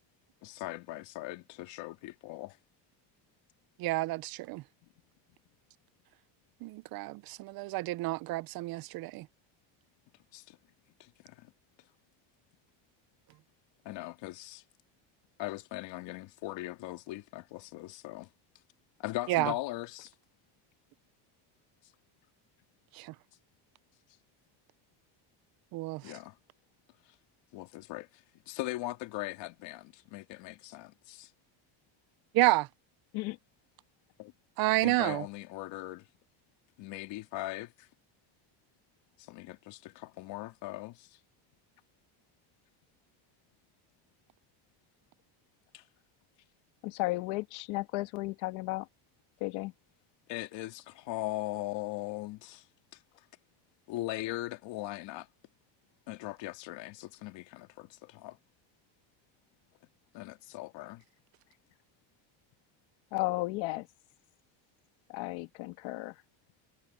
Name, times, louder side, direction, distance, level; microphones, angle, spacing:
voice 1, 0.4-2.6 10.3-10.6 11.0-11.5 13.8-14.6 15.4-18.3 19.0-20.1 26.0-26.3 27.5-28.1 28.5-31.3 34.2-34.3 34.8-36.1 36.8-37.9 39.2-41.2 45.7-45.8 50.3-52.6 52.9-53.0 53.9-55.3 56.1-58.4 60.1-61.0, left 17 dB, 65° left, 2.4 m, -40 dB
voice 2, 3.8-4.6 6.6-9.3 19.3-19.5 22.9-23.1 25.7-26.0 32.3-32.7 34.6-35.2, right 19 dB, 50° right, 0.5 m, -29 dB
voice 3, 46.8-48.9 49.4-49.7 63.1-63.9 65.1-66.2, left 21 dB, 90° left, 1.5 m, -34 dB
cardioid pair, 155°, 46 cm